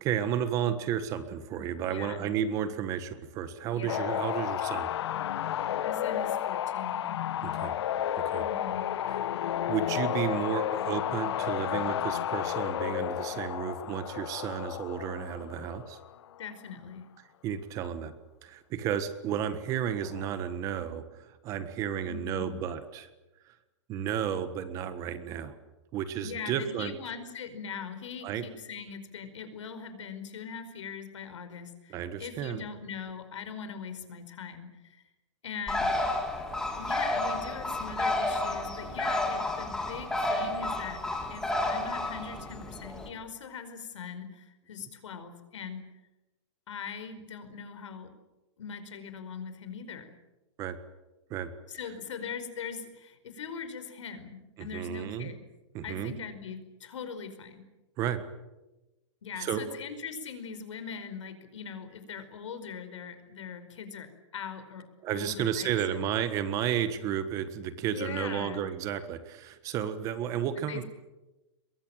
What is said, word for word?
Okay, I'm gonna volunteer something for you, but I want Yeah. I need more information first. How old is your Yeah. how old is your son? My son is fourteen. Okay, okay. Mhm. Would you be more open to living with this person and being under the same roof once your son is older and out of the house? Definitely. You need to tell him that. Because what I'm hearing is not a no, I'm hearing a no, but. No, but not right now, which is Yeah, but he different. wants it now. He I keeps saying it's been it will have been two and a half years by August. I If you understand. don't know, I don't wanna waste my time. And yeah, and we do have some other issues, but yeah, it the big thing is that if I'm not one hundred ten percent he also has a son who's twelve, and I don't know how much I get along with him either. Right, right. So so there's there's if it were just him and there's no kid, Mhm, I think mhm. I'd be totally fine. Right. Yeah, so it's So interesting these women, like, you know, if they're older, their their kids are out or I was just gonna older, say right? that in So my in my age group, it's the kids are no Yeah. longer exactly. So that and we'll But they come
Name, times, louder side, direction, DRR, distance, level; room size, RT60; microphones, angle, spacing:
voice 1, 0.0-4.9 7.4-7.7 8.2-8.4 9.7-16.0 17.4-18.1 18.4-23.1 23.9-25.5 25.9-26.9 28.2-28.5 31.9-32.6 50.6-50.8 51.3-51.5 54.6-55.3 55.7-56.1 58.0-58.2 59.4-59.8 65.0-70.8, right 9 dB, 20° right, 12 dB, 1.4 m, -32 dB
voice 2, 1.9-2.3 3.7-4.0 5.8-7.2 8.4-8.9 16.4-17.1 22.1-22.6 26.2-35.0 35.4-36.0 36.7-41.0 41.3-45.9 46.7-48.1 48.6-50.1 51.7-55.4 55.8-57.6 59.2-66.1 67.9-68.7 70.7-70.8, left 6 dB, 90° left, 9 dB, 5.0 m, -41 dB
sound 1, 3.9-16.2 20.1-20.3, left 11 dB, 60° left, 1.2 m, -32 dB
Bird, 35.7-43.1, left 2 dB, 5° left, 2.4 m, -31 dB
23.5 x 22.5 x 9.0 m, 1.0 s
supercardioid pair, 170°, 15 cm